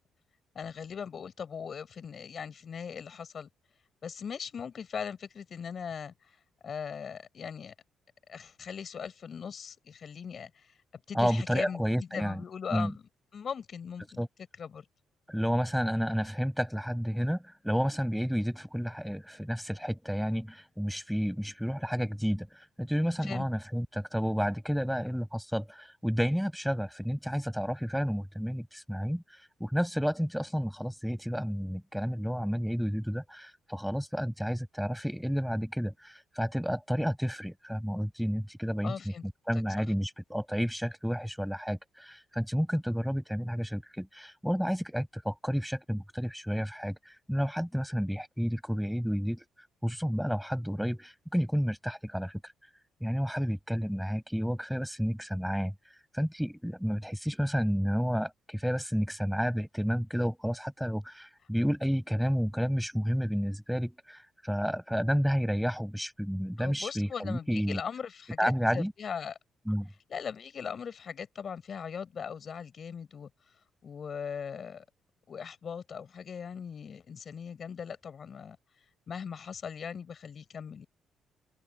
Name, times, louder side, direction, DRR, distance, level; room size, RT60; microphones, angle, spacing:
voice 1, 0.5-3.5 4.0-6.4 6.6-7.7 8.3-11.8 12.1-13.0 13.3-14.2 14.6-14.8 23.2-23.5 38.8-39.3 39.5-39.8 66.6-69.4 70.1-73.3 73.8-74.8 75.3-78.6 79.1-80.9, left 7 dB, 50° left, 4.8 m, -39 dB
voice 2, 11.1-12.4 12.7-12.9 14.2-14.3 15.3-29.2 29.6-39.1 39.5-49.5 49.8-52.3 53.0-55.7 56.1-67.8 68.4-68.9 69.7-69.9, equal, ahead, 7.2 m, -31 dB
open air
cardioid pair, 90°, 0 cm